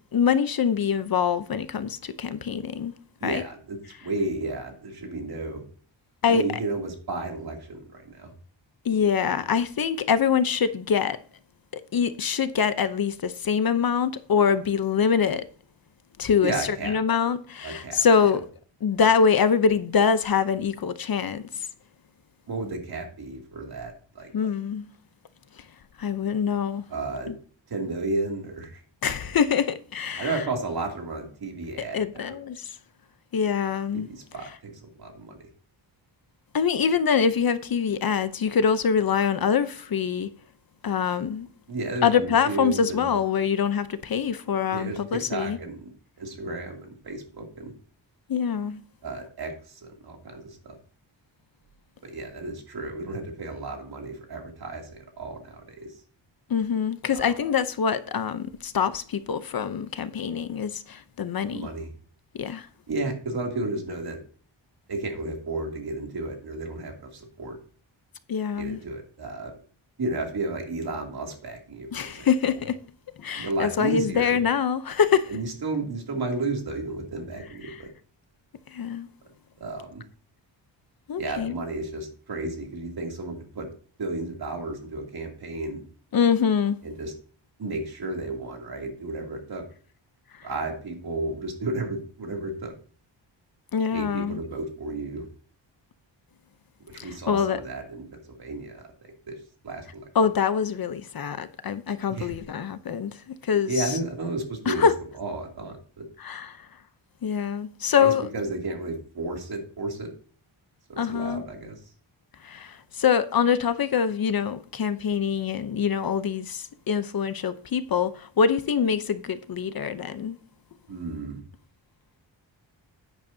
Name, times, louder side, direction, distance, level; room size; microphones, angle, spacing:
voice 1, 0.1-2.9 3.2-3.4 6.2-6.4 8.8-11.2 11.7-15.4 16.2-18.4 18.8-21.4 24.3-24.9 26.0-26.8 29.0-30.3 31.9-32.6 33.3-34.1 36.5-40.3 40.8-41.5 42.0-45.6 48.3-48.8 56.5-61.7 62.4-62.7 68.3-68.8 71.9-72.8 73.2-75.3 77.7-77.8 78.7-79.1 81.1-81.5 86.1-86.8 93.7-94.4 97.0-97.6 100.1-103.2 103.4-103.9 104.7-104.9 106.2-106.6 107.2-108.3 111.0-111.4 112.4-120.4, left 6 dB, 50° left, 0.7 m, -24 dB
voice 2, 3.2-5.6 6.3-8.3 16.4-17.0 17.6-18.0 22.5-24.3 26.9-27.3 27.7-28.8 30.2-32.4 33.9-35.3 41.7-43.0 44.7-45.9 46.2-47.7 49.0-50.8 52.0-55.9 57.2-57.3 61.5-61.9 62.9-64.2 64.9-67.6 68.6-69.5 70.0-72.5 73.4-74.4 75.3-77.9 79.6-80.0 81.2-83.7 84.0-85.8 86.8-87.1 87.6-89.6 90.4-92.7 93.9-95.2 96.9-98.8 99.3-99.4 99.6-100.0 102.1-102.3 103.7-104.9 105.2-106.1 108.0-110.1 110.9-111.8 120.9-121.4, right 2 dB, 50° right, 2.7 m, -33 dB
10.5 x 9.6 x 2.7 m
wide cardioid pair, 175°, 46 cm